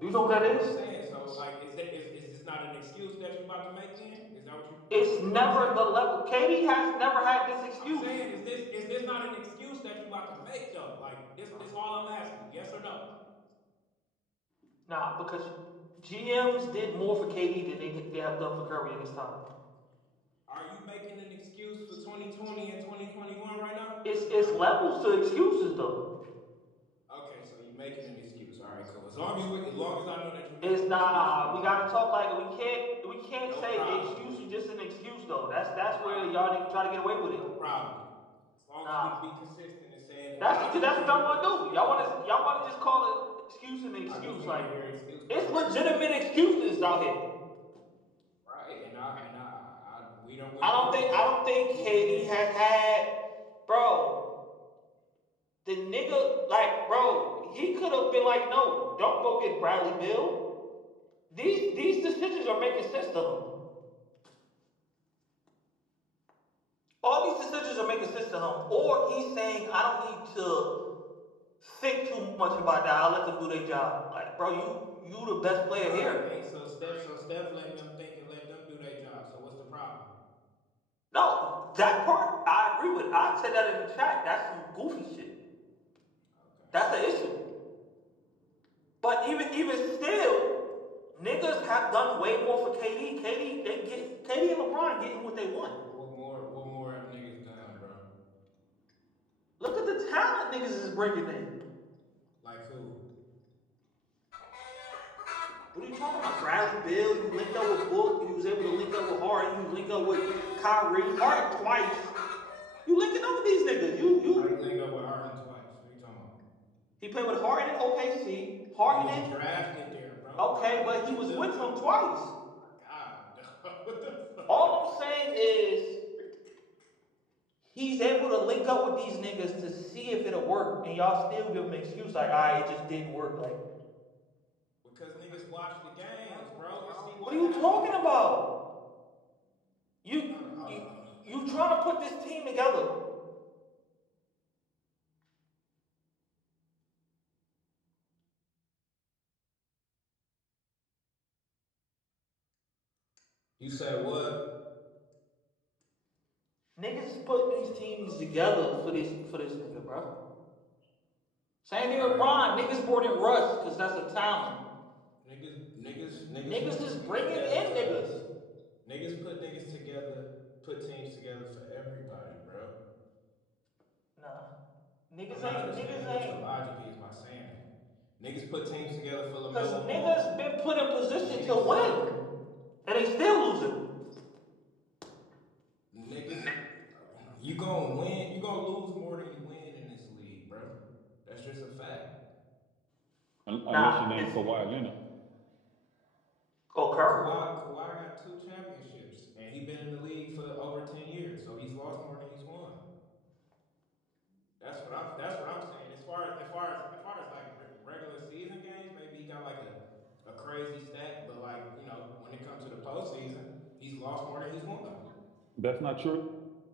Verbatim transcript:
You know what that is? Saying, so, like, is, that, is, is this not an excuse that you're about to make then? Is that what you... It's what never the level. Katie has never had this excuse. I'm saying, is this, is this not an excuse that you're about to make, though? Like, this, this all I'm asking. Yes or no? Nah, because G Ms did more for K D than they, they have done for Curry in this time. Are you making an excuse for twenty twenty and twenty twenty-one right now? It's it's levels to excuses though. Okay, so you're making an excuse. All right, cool. As long as we, as long as I know that you're it's nah. We gotta talk like we can't we can't no say problem. Excuse is just an excuse though. That's that's where y'all try to get away with it. No problem. As long nah. as we be consistent and saying that's that that's what y'all want to do. Y'all want to y'all want to just call it excuse and excuse like excuse. It's legitimate excuses out here. Right, and I and I. We don't, we I don't think I don't think K D has had, bro. The nigga, like, bro, he could have been like, no, don't go get Bradley Beal. These these decisions are making sense to him. All these decisions are making sense to him. Or he's saying, I don't need to think too much about that. I'll let them do their job. Like, bro, you you the best player here. Okay, so Steph, so Steph let them think and let them do their job. So what's the problem? No, that part I agree with. I said that in the chat. That's some goofy shit. Okay. That's the issue. But even even still, niggas have done way more for K D. K D, they get K D and LeBron getting what they want. What more? What more have niggas done, bro? Look at the talent niggas is bringing in. Like who? What are you talking about? Bradley Beal, you linked up with Book, you was able to link up with Harden, you linked up with Kyrie, Harden twice. You linking up with these niggas. You you How you link up with Harden twice? What are you talking about? He played with Harden in O K C. Harden he was drafted there, bro. Okay, but he was with him twice. God, what the fuck? All I'm saying is he's able to link up with these niggas to see if it'll work, and y'all still give him an excuse like, ah, right, it just didn't work. Like, because niggas watch the games, bro. What, what are you talking about? You, you, you trying to put this team together. You said what? Niggas putting these teams together for this for this nigga, bro. Same thing with Bron. Niggas brought in Russ because that's a talent. Niggas, niggas, niggas, niggas is bringing in niggas. Niggas put niggas together, put teams together for everybody, bro. Nah, niggas ain't, niggas ain't. Logic is my saying. Niggas put teams together for LaMelo. Cause niggas been put in position to win, and they still losing. Niggas, you gonna win, you gonna lose more than you win in this league, bro. That's just a fact. Unless nah, you name Kawhi Leonard. Oh, Curry. Kawhi, Kawhi got two championships, and he been in the league for over ten years, so he's lost more than he's won. That's what I'm. That's what I'm saying. As far as as far as as far as like regular season games, maybe he got like a, a crazy stat, but like you know, when it comes to the postseason, he's lost more than he's won. That's not true.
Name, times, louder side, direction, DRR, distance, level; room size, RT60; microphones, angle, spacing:
voice 1, 0.0-0.7 4.9-8.0 11.5-11.6 14.9-15.5 16.0-19.3 24.0-25.9 30.6-37.4 38.8-39.1 40.4-40.5 40.8-43.1 43.6-44.6 45.3-47.2 50.6-53.1 53.7-54.1 55.7-60.3 61.3-63.4 67.0-70.6 71.6-74.8 75.0-76.2 81.1-81.4 81.7-85.1 86.7-87.3 89.0-90.5 91.2-95.7 99.6-101.4 105.7-110.2 110.6-112.1 112.9-114.4 117.1-118.5 118.7-119.2 120.4-122.3 124.5-125.9 127.8-133.5 136.3-136.4 136.9-138.4 140.0-140.2 140.6-140.8 141.2-142.9 156.8-160.0 161.7-164.5 166.5-168.0 174.2-174.4 175.1-176.4 179.5-182.1 182.9-183.7 186.3-186.5 193.7-194.2 196.7-197.2, left 1 dB, 5° left, -3 dB, 1.6 m, -29 dB
voice 2, 0.5-5.1 5.3-5.7 7.8-13.0 20.5-24.5 27.1-31.8 33.4-34.4 35.8-36.3 37.0-37.9 38.7-41.8 42.5-42.6 44.1-45.5 48.5-51.1 51.7-52.3 75.9-80.0 86.4-86.7 95.6-98.0 102.4-102.9 114.4-116.2 118.9-121.8 122.6-124.1 124.6-124.7 125.0-125.2 126.4-126.5 134.8-137.8 140.3-141.8 153.6-154.3 158.0-158.2 161.9-162.4 165.2-168.0 168.9-170.3 170.6-172.7 175.3-177.6 178.2-180.3 181.1-181.9 185.9-186.5 186.9-190.7 191.3-192.0 197.1-202.8 204.6-209.7 210.2-213.4 213.8-215.0, left 2 dB, 30° left, -2 dB, 1.9 m, -41 dB
sound 1, 104.3-114.5, left 7 dB, 70° left, 0.6 m, -41 dB
voice 3, 193.5-194.9 215.6-216.2, right 7 dB, 45° right, 8 dB, 0.4 m, -32 dB
8.0 x 6.3 x 2.6 m, 1.3 s
cardioid pair, 110°, 17 cm